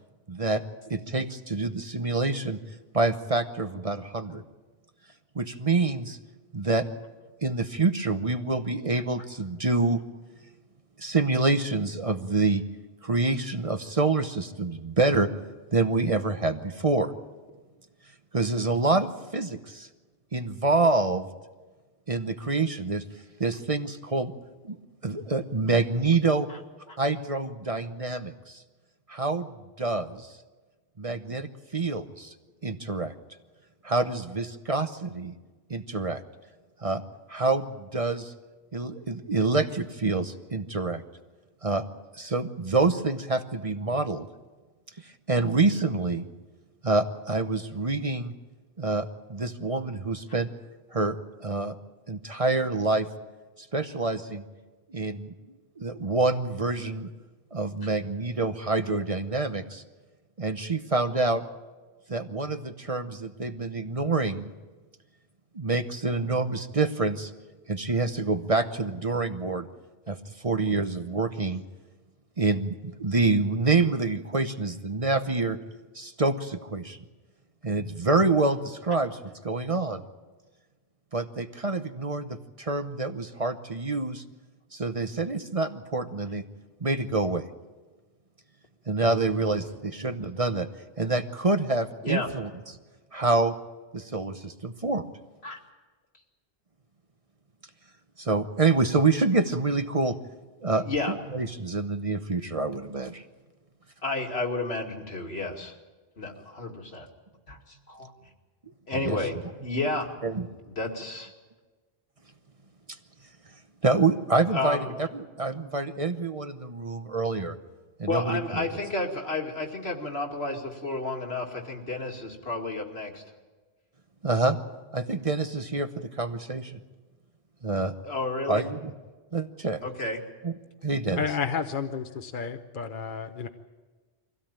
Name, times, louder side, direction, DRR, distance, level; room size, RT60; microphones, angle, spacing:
voice 1, 0.3-0.6 0.9-2.6 2.9-4.4 5.3-6.2 6.5-6.8 7.4-10.0 11.0-12.6 13.0-15.3 15.7-17.1 18.3-19.9 20.3-21.3 22.1-23.0 23.4-24.3 24.6-24.8 25.0-26.5 27.0-28.6 29.1-30.4 31.0-32.3 32.6-33.1 33.8-35.3 35.7-36.2 36.8-37.0 37.3-38.3 38.7-41.0 41.6-41.8 42.1-44.3 45.0-46.3 46.8-48.3 48.8-50.5 50.9-51.7 52.1-53.1 53.7-54.4 54.9-55.3 55.8-57.1 57.5-59.8 60.4-61.4 62.1-64.5 65.5-67.3 67.7-69.7 70.1-71.6 72.4-75.6 75.9-77.0 77.6-80.0 81.1-84.2 84.7-86.4 86.8-87.5 88.9-90.7 91.0-92.5 93.1-93.5 93.9-95.1 98.2-100.2 100.6-103.2 109.0-109.2 110.2-110.5 113.8-117.6 118.0-118.6 124.2-124.6 124.9-126.8 127.6-127.9 128.5-128.9 129.3-129.8 130.4-130.5 130.8-131.2, right 3 dB, 35° right, 9 dB, 1.0 m, -27 dB
voice 2, 100.7-101.1 104.0-105.7 106.2-107.1 107.5-108.1 108.9-109.4 109.6-110.1 110.8-111.3 114.5-114.9 118.1-123.2 128.0-128.6 129.8-130.2, left 2 dB, 80° left, 2 dB, 2.7 m, -31 dB
voice 3, 131.2-133.5, left 6 dB, 55° left, 7 dB, 1.0 m, -31 dB
23.5 x 16.0 x 8.9 m, 1.3 s
omnidirectional pair, 1.0 m